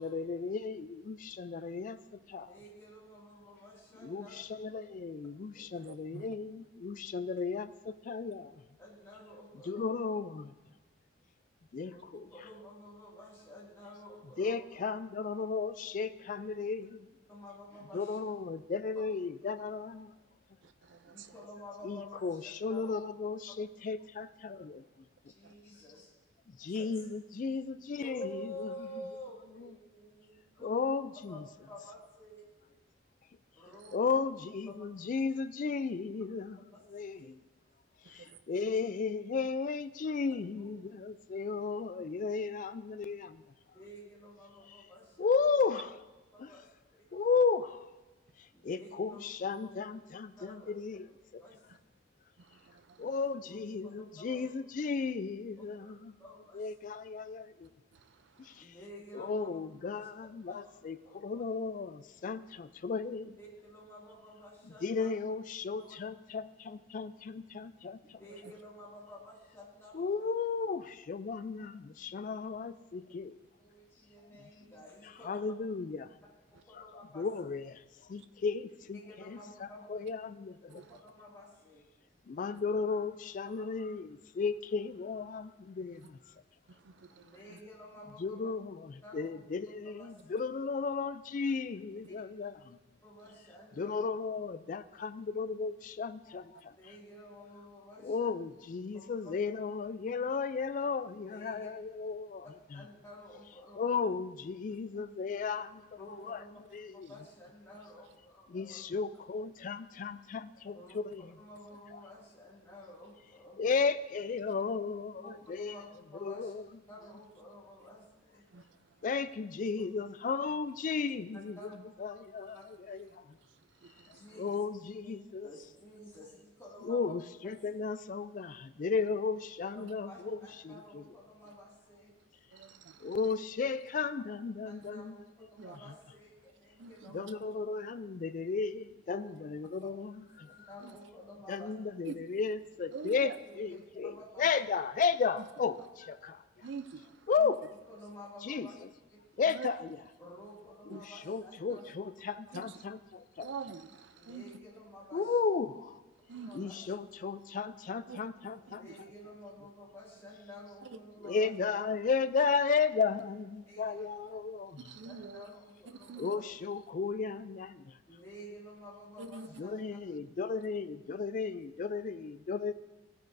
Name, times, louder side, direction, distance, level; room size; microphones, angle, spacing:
voice 1, 0.0-2.5 4.0-8.6 9.7-10.5 11.7-12.3 14.4-17.1 17.9-20.2 21.8-24.9 26.5-28.9 29.6-29.7 30.6-31.4 33.9-37.4 38.1-38.2 38.5-43.4 45.2-45.9 46.4-46.5 47.1-47.9 48.6-51.1 51.3-51.4 53.0-56.1 56.5-57.7 58.4-58.7 59.1-63.4 64.8-68.2 69.9-73.4 74.4-74.5 75.2-76.1 76.7-76.8 77.2-77.8 78.1-79.0 79.2-80.8 82.3-86.2 88.2-92.8 93.8-96.8 98.0-102.5 102.7-102.8 103.8-106.4 106.7-107.1 108.5-111.3 113.6-115.8 116.2-116.6 119.0-121.6 122.0-123.1 124.4-125.5 126.8-131.0 133.0-135.2 137.1-140.6 141.5-143.3 144.0-145.7 146.0-146.4 147.3-147.6 148.4-148.7 149.4-149.7 150.9-153.5 155.1-156.0 156.5-158.9 161.2-164.8 166.2-168.0 169.6-172.7, left 5 dB, 45° left, 0.3 m, -34 dB
voice 2, 2.5-4.4 5.5-5.7 8.8-9.9 11.9-12.0 12.3-14.7 17.3-18.2 21.0-22.9 25.3-26.1 26.6-27.1 28.0-30.7 31.2-31.4 31.7-32.8 33.5-34.2 34.7-34.8 36.7-37.2 38.2-38.7 40.6-40.7 43.7-45.3 46.3-47.1 48.5-49.7 50.3-50.7 51.4-51.6 53.4-53.6 54.2-54.5 55.6-55.9 56.2-56.7 58.5-59.6 60.0-60.1 60.5-60.7 61.0-61.4 63.4-65.1 65.8-66.0 68.0-70.2 73.6-75.3 76.5-77.3 78.6-79.9 80.7-82.1 83.4-83.6 87.1-88.5 89.0-89.4 89.7-90.1 91.9-92.2 93.0-94.0 96.7-98.3 99.2-99.4 101.3-101.7 102.7-104.0 106.0-106.5 106.9-108.8 110.7-111.0 111.4-113.6 115.2-116.5 116.9-118.7 119.8-119.9 121.6-121.8 122.1-122.2 122.5-123.0 124.0-124.6 125.0-125.1 125.4-127.1 129.8-132.4 133.1-133.3 134.7-135.2 135.5-137.3 139.1-139.2 140.7-141.7 143.5-143.6 144.0-144.6 147.9-148.8 149.1-149.4 150.2-151.9 154.1-155.3 156.4-156.8 158.6-161.6 163.7-164.1 165.1-166.4 168.1-169.9, left 1 dB, 15° left, 2.2 m, -51 dB
voice 3, 5.7-6.3 20.6-21.4 25.4-25.5 33.6-34.0 38.0-38.4 51.7-51.8 52.4-53.2 57.9-58.6 68.3-68.5 76.5-76.6 78.2-78.3 80.7-81.0 82.5-82.6 85.9-86.1 86.7-87.6 93.2-93.4 118.5-119.1 122.4-122.5 123.4-124.6 129.8-129.9 131.5-131.6 132.5-133.2 134.8-134.9 135.6-135.9 136.7-137.4 140.5-141.0 142.0-142.2 142.9-143.4 145.4-145.5 145.8-145.9 146.6-147.5 149.5-149.7 150.9-151.0 152.5-152.8 153.4-154.6 156.2-156.7 158.1-158.2 158.7-159.0 160.8-161.3 164.7-165.5 165.9-166.4 169.2-169.5, right 5 dB, 75° right, 0.5 m, -47 dB
15.5 x 9.2 x 2.6 m
head